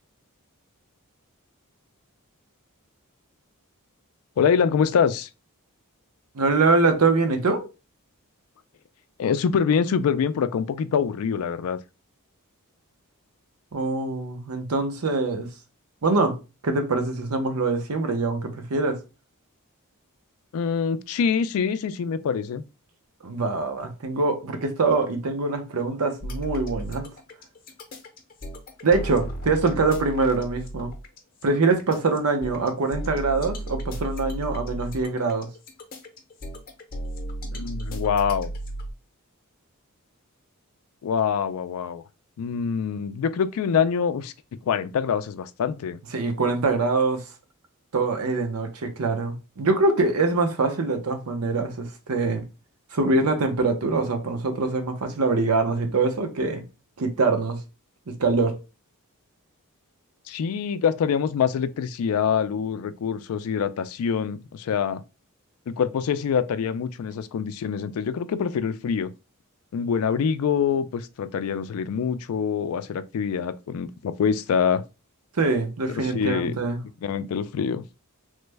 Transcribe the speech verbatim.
Hola, Ilan, ¿cómo estás? Hola, hola, ¿todo bien? ¿Y tú? Eh, súper bien, súper bien, por acá un poquito aburrido, la verdad. Oh, entonces, bueno, ¿qué te parece si hacemos lo de siempre ya, aunque prefieras? Mm, sí, sí, sí, sí, me parece. Va, va, va, tengo, porque he estado y tengo unas preguntas muy buenas. De hecho, te voy a soltar la primera ahora mismo. ¿Prefieres pasar un año a cuarenta grados o pasar un año a menos diez grados? Wow, wow, wow, wow. Yo creo que un año, uy, es que cuarenta grados es bastante. Sí, cuarenta grados, todo es de noche, claro. Yo creo que es más fácil de todas maneras, este, subir la temperatura, o sea, para nosotros es más fácil abrigarnos y todo eso que quitarnos el calor. Sí, gastaríamos más electricidad, luz, recursos, hidratación, o sea, el cuerpo se deshidrataría mucho en esas condiciones, entonces yo creo que prefiero el frío. Un buen abrigo, pues trataría de no salir mucho, o hacer actividad con la puesta, Sí, pero sí, definitivamente. efectivamente el frío.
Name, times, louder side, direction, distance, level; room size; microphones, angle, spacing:
voice 1, 4.4-5.3 9.2-11.8 20.5-22.6 37.5-38.5 41.0-42.0 42.4-44.3 44.6-46.0 60.3-65.0 65.7-69.1 69.7-74.8 75.9-76.6 77.0-77.8, left 7 dB, 70° left, 0.3 m, -25 dB
voice 2, 6.3-7.6 13.7-15.5 16.0-16.4 16.6-19.0 23.2-27.1 28.8-30.9 31.4-35.5 46.1-47.2 47.9-52.4 52.9-56.6 57.0-57.6 58.1-58.6 75.4-76.8, right 3 dB, 75° right, 0.7 m, -24 dB
sound 1, 26.2-38.9, right 1 dB, 40° left, 0.7 m, -34 dB
3.2 x 2.1 x 3.3 m
head